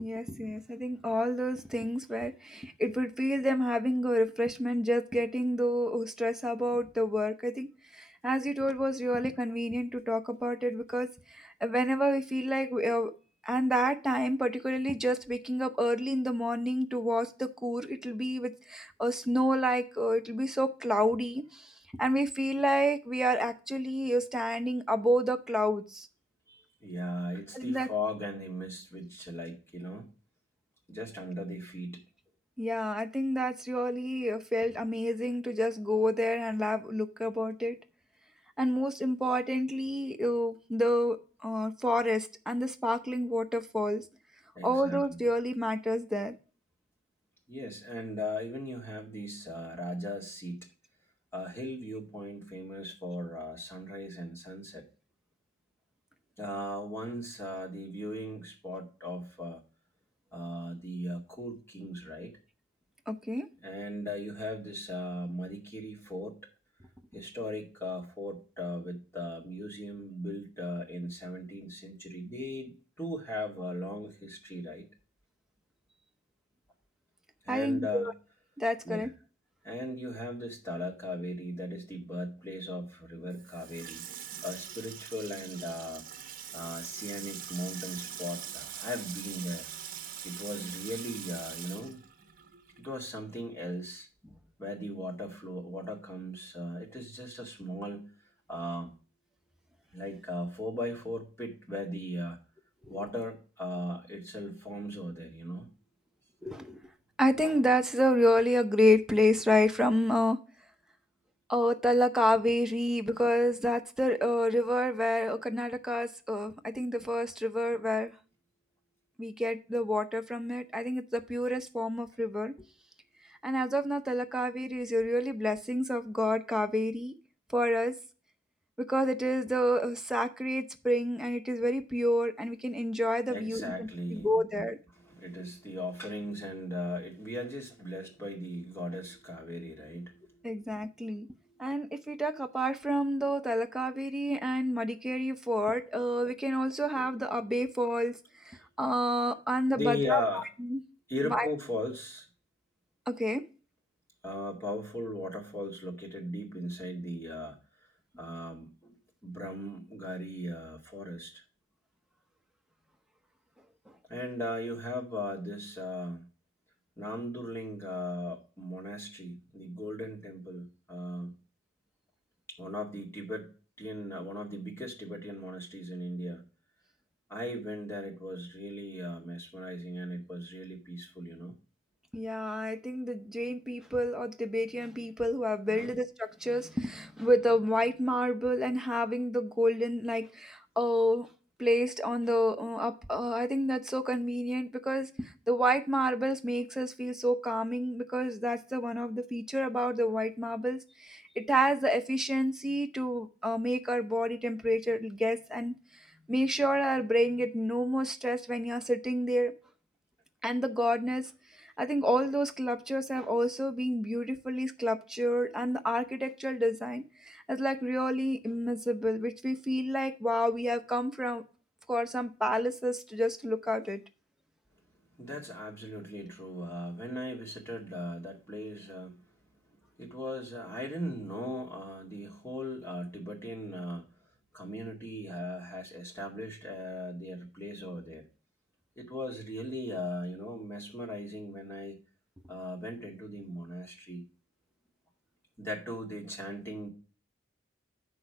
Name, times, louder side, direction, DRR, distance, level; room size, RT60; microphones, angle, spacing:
voice 1, 0.0-13.1 13.4-26.1 27.5-27.9 32.6-37.8 38.6-44.0 44.6-46.4 63.1-63.5 77.5-78.1 78.6-79.1 102.8-103.0 106.4-106.8 107.2-110.4 111.5-118.1 119.2-122.7 123.4-127.1 127.5-127.9 128.8-134.8 140.4-141.3 141.6-148.2 148.4-150.8 151.2-151.5 153.1-153.4 182.1-191.3 191.6-205.7 206.3-209.5 210.4-221.4 221.9-224.0, equal, 5° right, 4 dB, 0.8 m, -29 dB
voice 2, 26.5-30.1 30.9-32.0 44.5-45.2 47.5-50.7 51.3-54.8 56.4-59.6 60.3-62.3 63.6-66.4 67.1-74.9 77.4-78.1 78.8-79.1 79.6-84.0 84.4-89.7 90.2-92.0 92.8-94.1 94.6-98.1 98.5-98.9 99.9-102.4 102.9-105.7 133.3-134.7 135.0-140.5 149.7-150.5 151.1-152.3 154.2-157.6 158.2-159.0 159.2-161.4 164.1-166.3 167.0-171.3 172.6-173.5 173.8-176.4 177.3-181.5 185.7-185.9 225.2-229.2 230.0-234.0 234.5-238.2 239.0-242.0 242.5-244.2 245.6-246.9, left 1 dB, 15° left, -1 dB, 2.2 m, -38 dB
Water tap faucet / Sink (filling or washing), 83.3-93.0 93.3-93.4, right 10 dB, 45° right, 1.1 m, -43 dB
7.8 x 6.3 x 4.7 m, 0.35 s
head